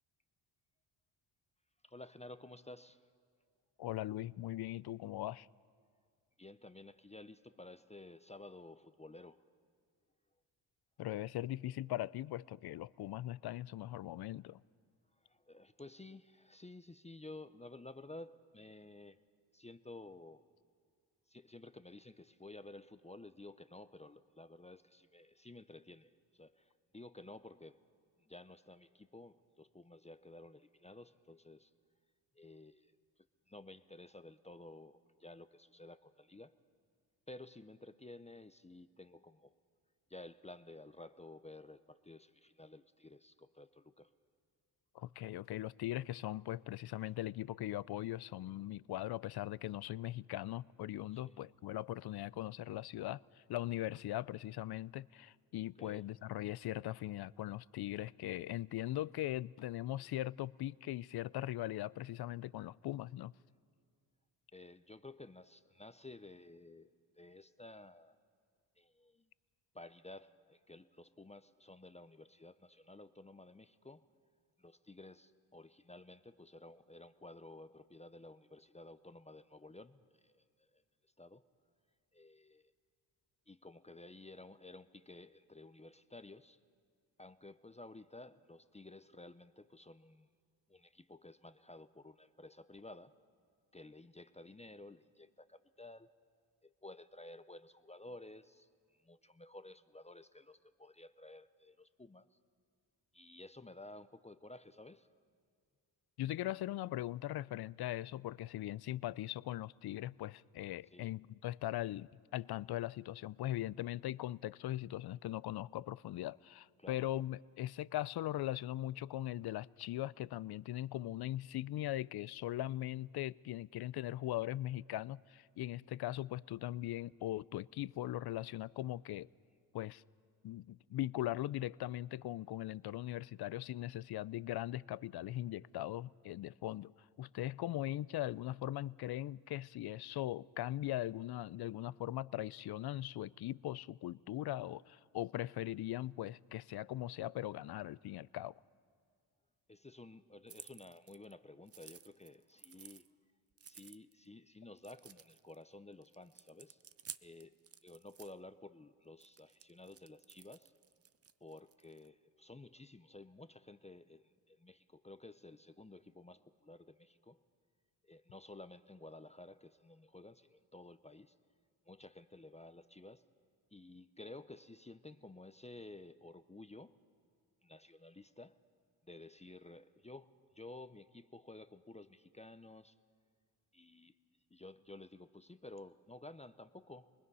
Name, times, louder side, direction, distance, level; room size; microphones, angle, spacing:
voice 1, 1.8-3.0 6.4-9.4 15.2-19.2 19.5-20.4 21.3-27.8 28.2-31.7 32.3-32.9 33.5-36.5 37.3-39.5 40.1-44.1 51.1-51.4 55.8-56.0 64.5-66.9 67.2-68.1 68.8-69.3 69.7-74.1 74.6-81.5 82.1-82.7 83.5-86.6 87.2-90.3 90.7-93.1 93.7-96.1 96.6-102.3 103.1-105.1 110.9-111.1 116.8-117.0 149.7-153.1 153.6-156.8 157.2-160.7 161.4-167.4 168.0-171.3 171.9-173.2 173.7-177.0 177.6-178.6 179.0-183.0 183.7-184.1 184.5-187.1, left 2 dB, 15° left, 0.7 m, -54 dB
voice 2, 3.8-5.5 11.0-14.6 44.9-63.3 106.2-129.3 129.7-130.0 130.4-148.6, left 14 dB, 55° left, 0.5 m, -40 dB
sound 1, 150.5-151.3 151.7-153.1 153.5-154.3 154.8-155.6 156.0-158.4 159.2-162.1, right 8 dB, 30° right, 0.6 m, -54 dB
28.5 x 20.0 x 5.5 m
cardioid pair, 65°, 46 cm